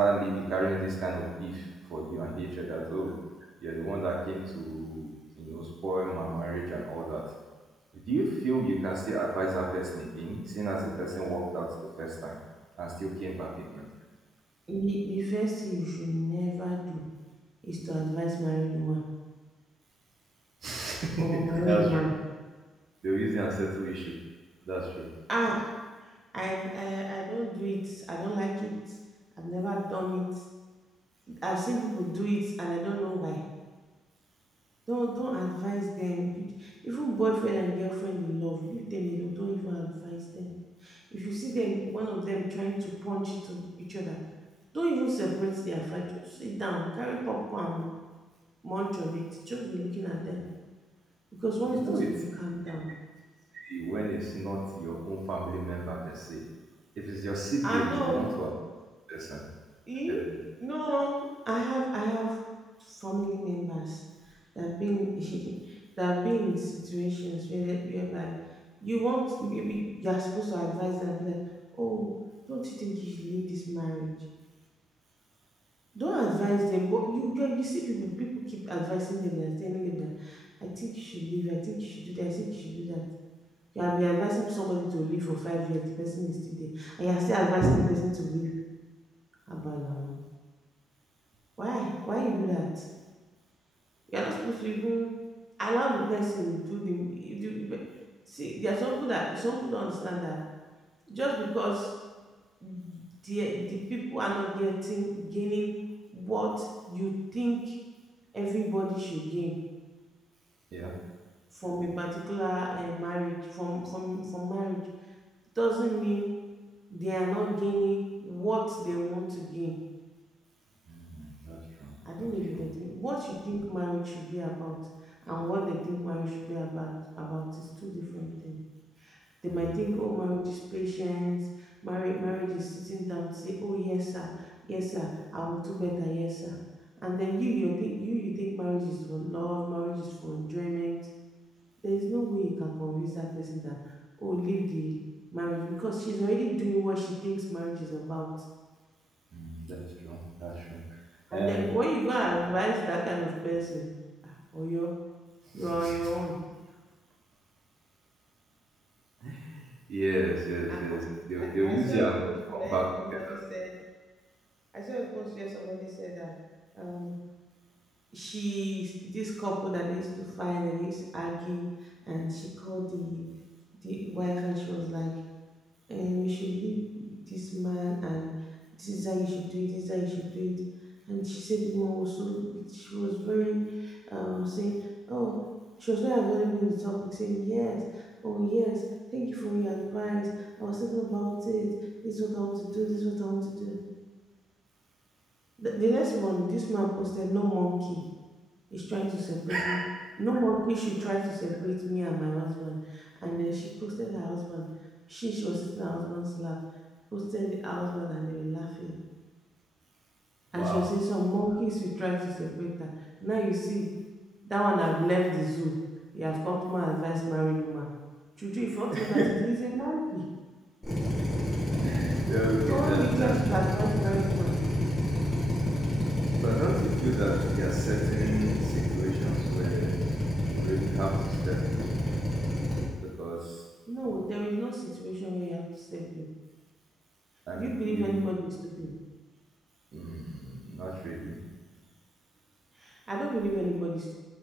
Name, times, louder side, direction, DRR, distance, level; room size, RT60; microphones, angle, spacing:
voice 1, 0.0-3.1 3.6-7.2 7.9-11.7 12.0-12.3 12.8-13.9 20.6-21.9 23.0-24.1 24.7-25.1 51.7-52.1 53.5-56.4 57.0-58.5 59.1-59.4 60.1-60.4 87.6-87.8 110.7-110.9 120.9-122.6 129.5-129.7 149.3-150.8 151.3-151.7 155.6-155.9 159.2-162.2 162.5-163.4 199.5-199.8 210.6-210.8 218.9-219.3 221.8-223.4 226.4-229.9 230.4-232.0 233.0-233.6 237.5-238.2 239.9-241.4, right 2 dB, 55° right, -2 dB, 1.2 m, -32 dB
voice 2, 14.7-17.0 17.7-19.0 21.2-22.1 25.3-25.7 26.3-28.7 29.4-30.2 31.4-33.4 34.9-40.5 40.8-44.2 44.7-47.9 48.6-50.4 51.4-52.8 57.6-58.2 59.9-60.3 60.6-62.4 62.9-64.0 64.5-68.3 68.8-71.4 71.8-72.1 72.5-74.1 75.9-83.0 83.7-88.5 89.5-90.2 91.6-92.8 94.1-95.1 95.6-97.8 98.3-100.4 101.1-101.9 102.6-105.7 106.1-107.7 108.3-109.6 111.5-114.8 115.5-116.3 116.9-119.8 122.0-124.8 125.3-126.9 127.2-128.6 129.1-129.2 129.4-136.6 137.0-141.0 141.8-143.8 144.2-145.0 145.3-148.3 151.3-153.9 154.5-154.9 155.5-156.4 160.7-160.8 161.4-163.7 164.7-166.3 166.8-167.2 168.1-171.7 172.1-173.3 173.8-175.1 175.9-178.3 178.8-180.6 181.1-184.8 185.1-185.4 185.8-188.8 189.1-191.7 192.0-193.8 195.6-198.0 198.7-199.8 200.2-204.6 205.1-206.6 207.1-208.9 210.5-212.9 213.2-213.9 214.5-215.8 216.1-217.9 218.4-220.2 222.6-224.6 233.9-236.3 237.5-238.9 242.8-244.1, right 1 dB, 20° right, -3 dB, 1.4 m, -31 dB
Drill, 220.8-232.8, left 1 dB, 10° left, 1.6 m, -28 dB
7.3 x 3.4 x 4.6 m, 1.3 s
cardioid pair, 145°, 0 cm